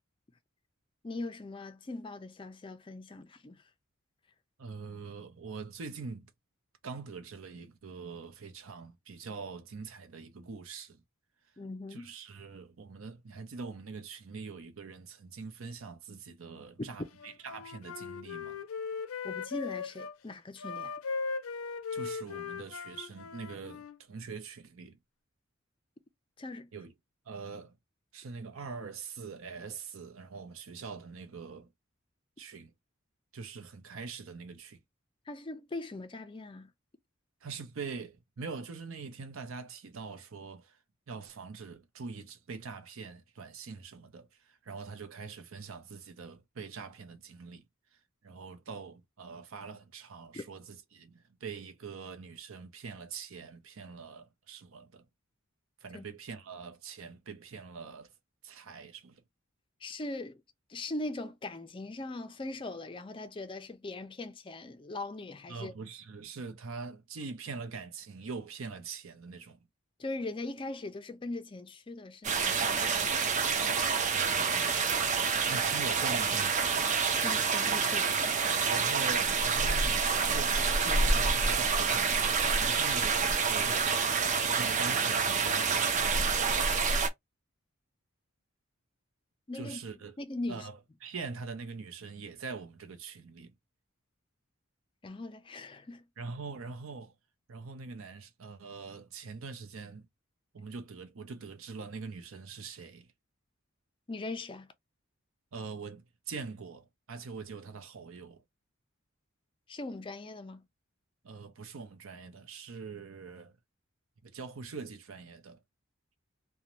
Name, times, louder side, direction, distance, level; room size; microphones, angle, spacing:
voice 1, 1.0-3.6 11.6-12.1 19.2-20.9 26.4-26.7 35.3-36.7 50.3-50.4 55.9-56.1 59.8-60.4 60.7-65.7 70.0-73.5 77.2-78.3 89.5-89.8 90.2-90.7 95.0-96.0 104.1-104.7 109.7-110.6, left 2 dB, 25° left, 0.4 m, -40 dB
voice 2, 4.6-6.3 6.8-11.0 11.9-18.6 21.9-25.0 26.7-26.9 27.3-27.8 28.1-31.7 32.4-32.7 33.3-34.8 37.4-40.8 41.1-47.6 48.2-55.1 55.8-58.1 58.4-59.2 65.5-69.6 74.1-74.9 75.5-76.9 78.7-84.1 84.5-86.3 89.5-90.2 90.5-93.5 96.2-97.1 97.5-100.1 100.5-103.1 105.5-108.4 111.2-113.6 114.2-115.6, right 4 dB, 75° right, 0.6 m, -43 dB
Wind instrument woodwind instrument, 17.2-20.1 20.6-24.0, left 5 dB, 85° left, 0.4 m, -38 dB
Rain & thunder (light), 72.2-87.1, right 5 dB, 35° right, 0.5 m, -28 dB
2.6 x 2.2 x 3.0 m
head